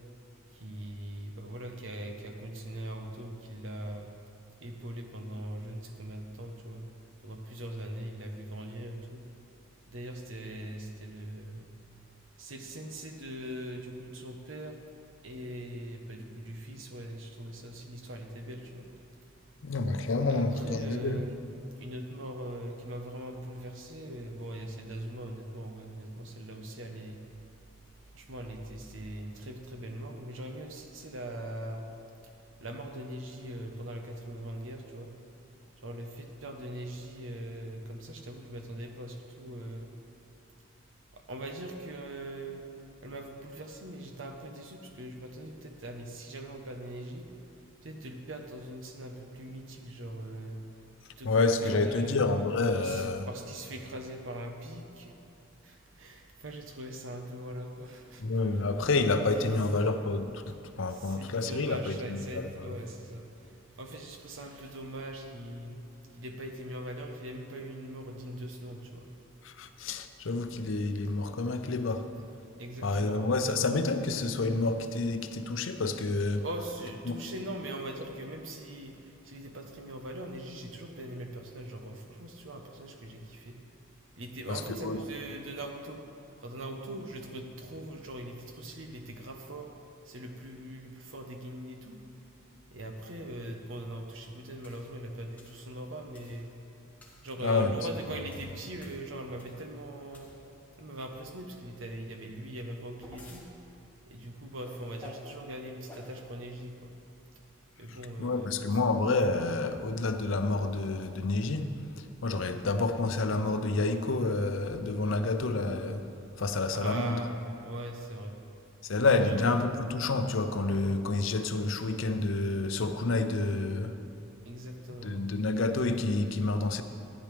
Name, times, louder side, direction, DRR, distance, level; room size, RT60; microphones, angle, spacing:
voice 1, 0.5-4.1 4.6-6.8 7.2-9.2 9.9-11.7 12.4-14.8 15.2-18.9 20.3-21.3 21.8-27.2 28.1-31.8 32.6-35.1 35.8-39.9 41.1-42.6 43.0-47.3 47.8-50.6 51.2-52.2 52.7-55.1 55.6-58.2 60.8-63.5 63.8-65.7 66.2-69.1 72.6-73.2 76.4-83.6 84.2-86.0 86.4-89.7 90.0-92.0 92.7-96.5 97.2-100.3 100.8-103.4 104.1-106.9 107.8-108.8 116.7-118.4 119.2-119.7 124.5-125.3, right 1 dB, 75° right, 4 dB, 1.0 m, -41 dB
voice 2, 19.6-21.2 51.2-53.2 58.2-62.7 69.4-72.1 72.8-76.4 77.1-77.2 84.5-85.0 97.4-97.7 108.2-111.7 112.2-116.0 116.4-117.2 118.8-123.9 125.0-126.8, left 3 dB, 75° left, 8 dB, 0.6 m, -29 dB
sound 1, 94.6-94.9 95.4-95.6 96.1-96.5 97.0-97.3 97.7-99.7 100.1-100.6 102.5-103.5 104.6-105.3 105.9-106.2, left 1 dB, 10° left, 1.2 m, -52 dB
13.5 x 9.8 x 3.4 m, 2.7 s
head